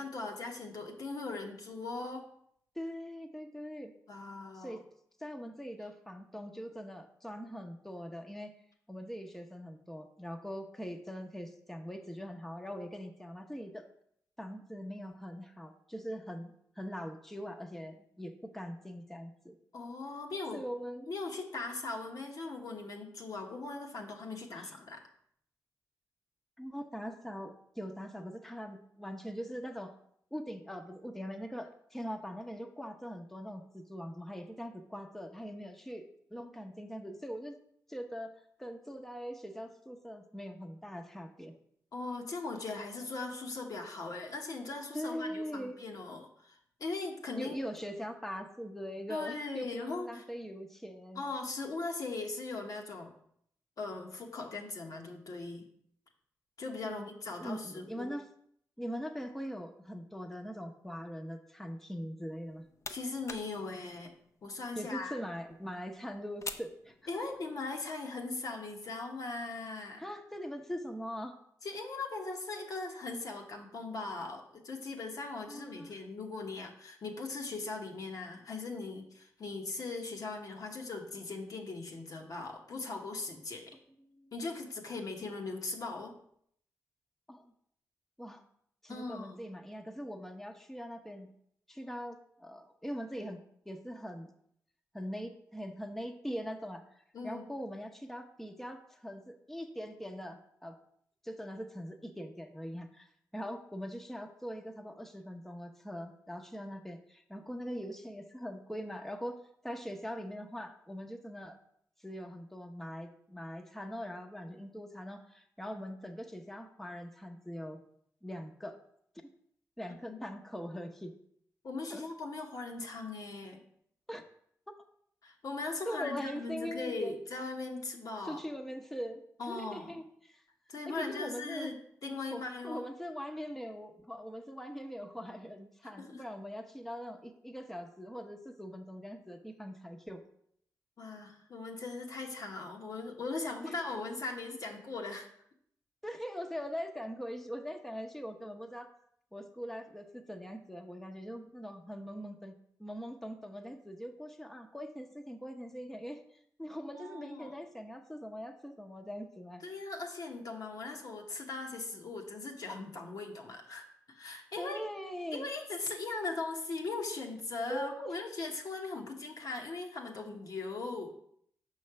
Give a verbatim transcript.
多少价钱都一定会有人租哦。对对对，哇所以哦，在我们这里的房东就真的赚很多的，因为我们这里学生很多，然后可以真的可以讲位置就很好。然后我也跟你讲嘛，这里的房子没有很好，就是很很老旧啊，而且也不干净这样子，哦，没所以我有们没有去打扫的咩？就如果你们租啊过后，那个房东还没去打扫的啊。他打扫有打扫，可是他完全就是那种屋顶呃不是屋顶那边那个天花板那边就挂着很多那种蜘蛛网什么，他也是这样子挂着，他也没有去弄干净这样子，所以我就觉得跟住在学校宿舍没有很大的差别。哦，这样我觉得还是住在宿舍比较好诶，而且你住在宿舍的话，你又方对，便哦，因为肯又又定有学校巴士之类的，又不对，然用后浪费油钱。哦，食物那些也是有那种呃户口这样子的嘛，对不对？就比较容易找到食物。你你们那你们那边会有很多的那种华人的餐厅之类的吗？其实没有诶，我算一也是吃下，马来马来餐都吃因为你马来餐也很少，你知道吗？啊？这你们吃什么？就因为那边就是一个很小的港崩吧，就基本上哦，就是每啊天如果你啊你不吃学校里面啊，还是你你吃学校外面的话，就只有几间店给你选择吧，不超过十间诶，你就可只可以每天轮流吃饱哦。哦，哇，其实跟我们这里嗯，蛮一样，可是我们要去到那边，去到呃，因为我们这里很也是很很内很很内地的那种啊，然后过后嗯，我们要去到比较城市一点点的，呃，就真的是城市一点点而已哈。然后我们就需要坐一个差不多二十分钟的车，然后去到那边，然后过那个油钱也是很贵嘛。然后在学校里面的话，我们就真的只有很多马来马来餐哦，然后不然就印度餐哦，然后我们整个学校华人餐只有两个，两个档口而已。我们学校都没有华人餐诶，我们要吃华人餐，我们只我很幸可以运一点，在外面吃出去外饱。面吃。对，哦，对，不哎，可是然就我们是是订外卖我我们哦。是外面没有华，我们是外面没有华人餐，不然我们要去到那种一一个小时或者四十五分钟这样子的地方才有。哇，我们真的是太长了，我我都想不到我们三年是讲过的。我所以我在想回去，我现在想回去，我根本不知道我 school life 的是怎样子的，我感觉就那种很懵懵懂懵懵懂懂的这样子就过去了啊，过一天是一天，过一天是一天，因为我们就是每一天在哦，想要吃什么，要吃什么这样子嘛。对呀，而且你懂吗？我那时候吃到那些食物，我真是觉得很反胃，你懂吗？因为因为对，一直吃一样的东西，没有选择，然后我就觉得吃外面很不健康，因为他们都很油。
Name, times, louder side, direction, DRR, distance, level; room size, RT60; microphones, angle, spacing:
voice 1, 0.0-2.3 4.1-4.8 19.7-20.6 21.1-25.0 41.9-47.6 49.1-50.2 51.1-53.1 53.8-55.7 56.6-58.1 62.9-64.1 64.4-65.2 67.1-70.0 71.6-83.8 84.3-86.1 88.9-89.4 97.1-97.4 120.1-120.2 121.6-123.6 125.2-128.4 129.4-130.0 130.7-132.9 136.0-136.2 141.0-145.3 156.9-157.5 159.6-164.8 165.3-171.1, left 3 dB, 60° left, 1 dB, 1.0 m, -39 dB
voice 2, 2.8-3.9 4.5-4.8 5.2-8.5 8.9-13.9 14.4-19.6 20.5-21.1 24.6-24.7 26.6-30.0 30.3-37.6 37.9-38.3 38.6-41.5 44.9-45.8 47.4-51.2 56.8-57.1 57.4-58.3 58.8-62.6 64.7-67.3 70.0-71.4 75.5-76.0 84.1-84.3 84.6-84.7 87.3-87.5 88.2-88.4 88.8-91.3 91.7-93.4 93.7-94.3 94.9-100.8 101.2-111.6 112.0-117.8 118.2-118.8 119.2-119.3 119.8-121.1 121.9-122.0 124.1-124.2 125.9-127.2 128.2-130.4 130.9-131.7 132.3-140.2 143.6-143.8 146.0-148.9 149.3-152.5 152.8-156.2 156.6-159.6 164.6-165.5 167.7-168.1, equal, 5° left, 3 dB, 0.7 m, -42 dB
sound 1, 62.3-67.6, left 4 dB, 45° left, 0.5 m, -49 dB
5.7 x 3.2 x 5.6 m, 0.69 s
cardioid pair, 55°, 7 cm